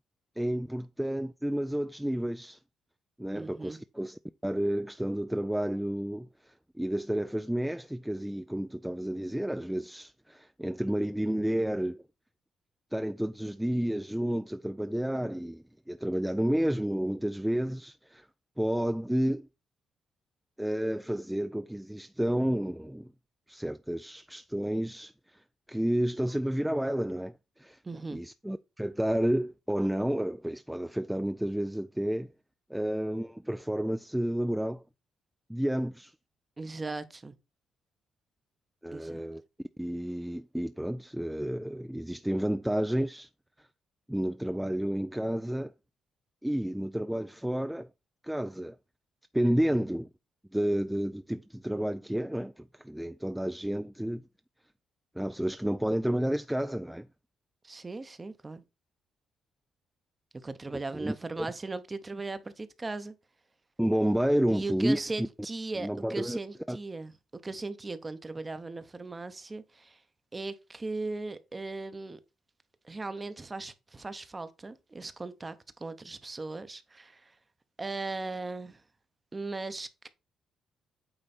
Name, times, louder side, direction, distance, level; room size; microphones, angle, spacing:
voice 1, 0.4-2.6 3.2-12.0 12.9-18.3 18.6-19.5 20.6-23.1 23.5-25.4 25.7-27.8 28.1-32.3 32.7-34.8 35.5-36.1 38.8-39.4 39.8-43.3 44.1-45.7 46.4-47.9 48.2-48.8 49.3-50.1 50.5-54.2 55.2-57.1 60.9-61.5 63.8-65.0 65.8-66.4 66.7-66.8, right 1 dB, 5° right, 0.3 m, -31 dB
voice 2, 3.4-3.8 27.8-28.2 36.6-37.3 38.9-39.2 57.6-58.6 60.4-63.1 64.5-70.0 70.3-72.2 72.8-77.4 77.8-78.8 79.3-80.1, right 3 dB, 25° right, 0.8 m, -38 dB
8.8 x 3.2 x 4.2 m
cardioid pair, 90°, 0 cm